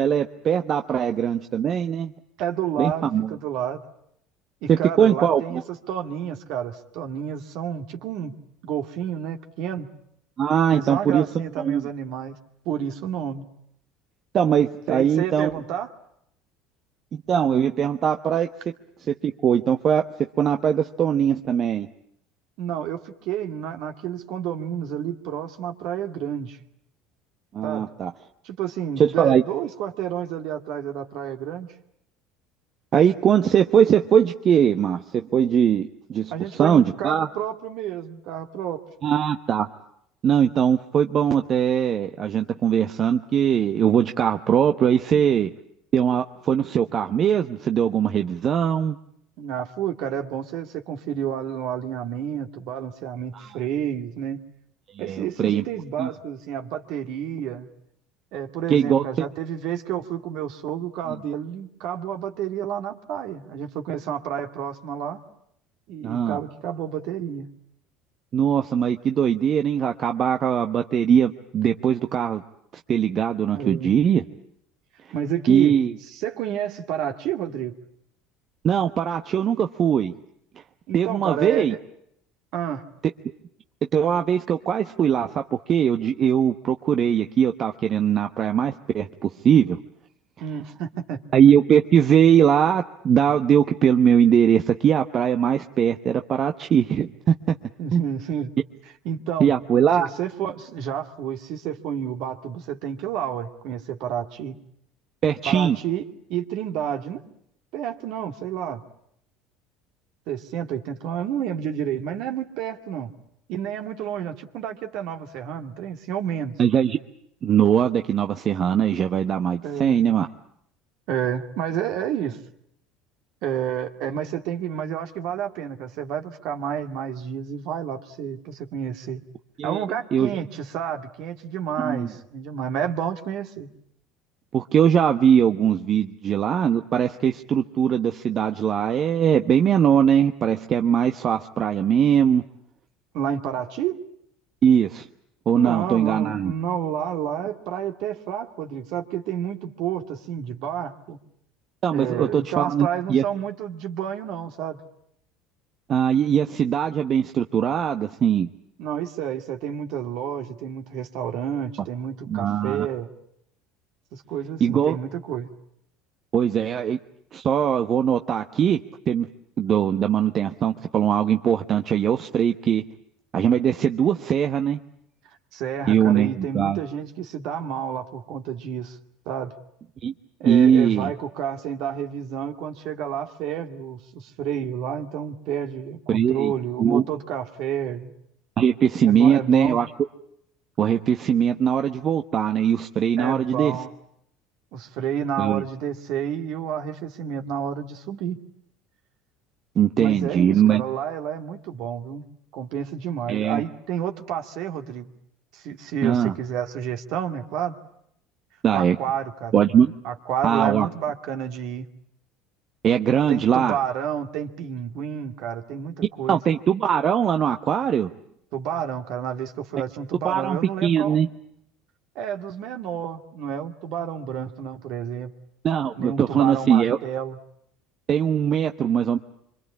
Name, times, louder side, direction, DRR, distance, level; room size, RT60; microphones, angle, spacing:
voice 1, 0.0-2.1 2.8-3.3 4.7-5.6 10.4-11.2 11.6-11.8 14.3-15.5 17.1-18.5 19.1-20.0 20.4-21.9 27.5-28.1 29.0-29.4 32.9-37.3 39.0-39.7 40.2-45.5 45.9-49.0 53.3-53.5 55.0-55.6 56.0-56.1 58.7-59.0 66.0-66.4 68.3-72.4 72.9-74.2 75.5-75.9 78.6-80.1 80.9-81.7 83.9-89.8 91.3-97.6 97.9-98.0 99.4-100.1 105.2-105.8 116.6-117.0 117.4-120.3 129.6-129.8 130.1-130.4 131.8-132.1 134.5-142.4 144.6-145.1 145.5-146.5 151.8-153.2 155.9-158.5 162.3-162.9 164.6-165.0 166.3-167.0 167.3-168.8 169.1-169.3 169.6-172.8 173.3-174.8 175.9-176.8 180.0-180.1 180.4-181.1 186.1-186.5 186.8-187.0 188.6-189.9 190.8-193.7 195.4-195.6 199.8-200.8 203.3-203.6 206.0-206.3 208.6-209.0 209.5-209.9 210.4-210.9 212.8-213.8 216.3-218.1 220.2-221.3 225.6-227.0 228.1-229.2, right 8 dB, 45° right, 6 dB, 1.1 m, -21 dB
voice 2, 2.4-3.8 4.6-5.6 5.9-8.3 8.6-9.9 10.7-12.4 12.7-13.5 14.9-15.9 22.6-26.6 27.6-27.9 28.4-31.7 36.3-38.8 45.1-45.2 49.4-54.4 55.0-57.7 58.3-65.2 65.9-67.5 73.6-73.9 75.1-75.8 76.1-77.7 80.9-81.8 82.5-82.8 90.4-91.2 97.8-98.5 99.0-99.5 100.0-104.5 105.5-106.0 106.3-107.2 107.7-108.8 110.3-113.1 113.5-116.5 119.6-120.0 121.1-122.4 123.4-129.2 129.6-133.7 143.1-144.0 145.5-151.2 151.9-154.8 158.8-163.1 164.1-165.5 175.5-179.0 179.3-179.5 180.4-188.1 189.0-189.8 193.2-193.9 194.7-198.4 200.0-202.3 202.5-205.1 205.5-207.8 208.7-209.6 210.0-211.8 213.3-216.4 218.5-221.2 222.2-225.3 225.9-227.4, right 9 dB, 60° right, 6 dB, 2.2 m, -30 dB
26.5 x 25.0 x 8.5 m, 0.73 s
hypercardioid pair, 70°, 0 cm